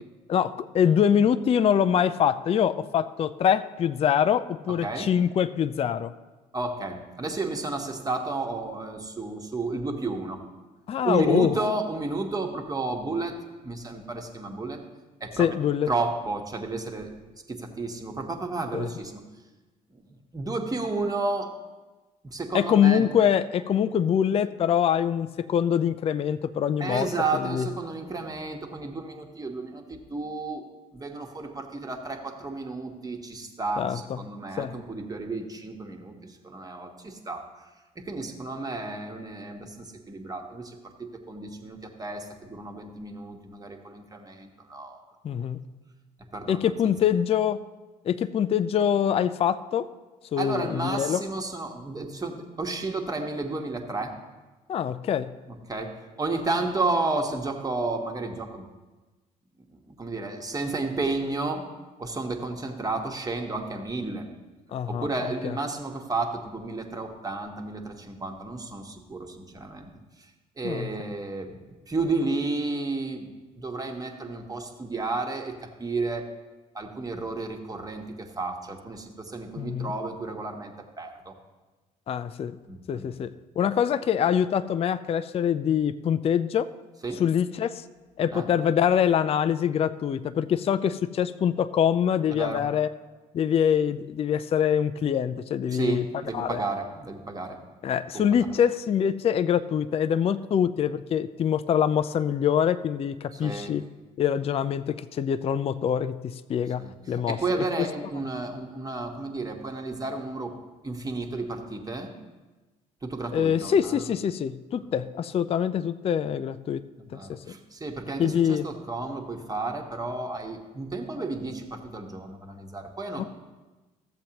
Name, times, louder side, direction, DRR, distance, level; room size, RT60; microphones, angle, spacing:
voice 1, 0.3-6.1 10.9-11.6 15.4-15.9 18.7-18.9 22.5-27.7 33.8-34.2 34.6-34.8 45.2-45.6 46.5-47.6 48.0-49.9 50.3-51.2 54.7-55.3 64.7-65.1 65.4-65.5 70.6-70.9 79.6-79.9 82.1-82.6 82.9-83.3 83.6-86.7 87.2-87.8 88.2-92.9 93.3-96.0 96.3-96.6 97.8-103.8 104.2-107.6 113.3-116.8 117.1-117.4 118.2-118.6 123.2-123.3, left 8 dB, 35° left, 13 dB, 0.4 m, -24 dB
voice 2, 4.7-5.1 6.5-10.4 11.0-13.4 13.6-14.8 15.2-15.5 15.9-17.1 17.5-19.2 19.9-20.0 20.3-21.5 22.2-23.1 26.8-30.6 30.9-37.4 38.0-45.0 45.3-45.4 46.3-46.6 46.8-46.9 50.4-54.1 55.5-58.6 59.9-61.7 62.0-64.3 64.9-69.9 70.6-71.6 71.9-76.3 76.7-81.3 82.7-83.1 87.0-87.2 88.3-88.5 92.3-92.7 95.7-97.6 98.1-98.5 103.3-103.7 106.8-110.5 110.8-112.1 113.0-114.0 117.0-123.3, right 3 dB, 20° right, 4 dB, 1.2 m, -32 dB
13.5 x 7.5 x 2.9 m, 1.2 s
hypercardioid pair, 60°, 18 cm